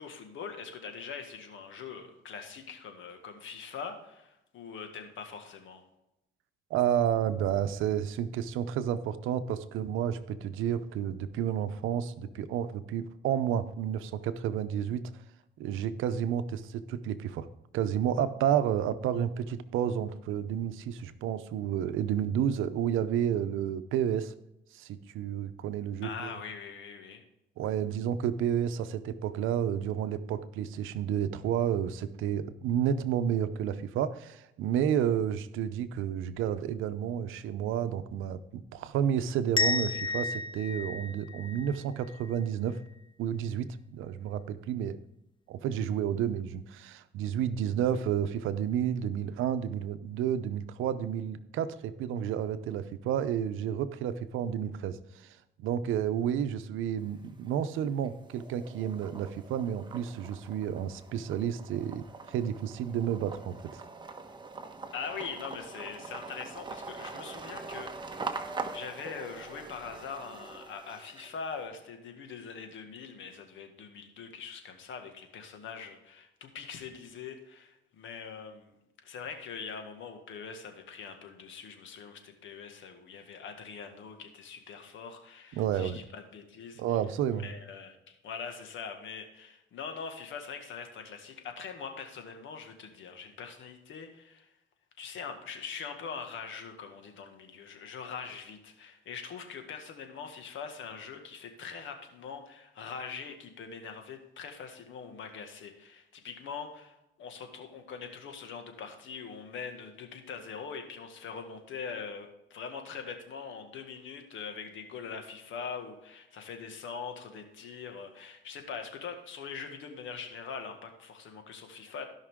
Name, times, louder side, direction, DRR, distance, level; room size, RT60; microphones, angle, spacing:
voice 1, 0.0-5.8 26.0-27.2 64.9-68.3 68.7-78.7 79.0-86.8 87.3-94.5 95.0-122.0, left 6 dB, 75° left, 5 dB, 1.8 m, -42 dB
voice 2, 6.7-15.0 15.6-17.5 17.7-24.3 24.7-26.3 27.6-42.8 43.2-45.0 45.5-63.8 85.5-86.0 86.8-87.5, right 9 dB, 90° right, 12 dB, 0.7 m, -31 dB
sound 1, 39.6-42.3, left 3 dB, 25° left, 0.6 m, -32 dB
Car on gravel, 57.0-57.6 58.0-71.5, right 4 dB, 25° right, 1.3 m, -43 dB
16.0 x 5.6 x 3.7 m, 0.86 s
cardioid pair, 90°, 20 cm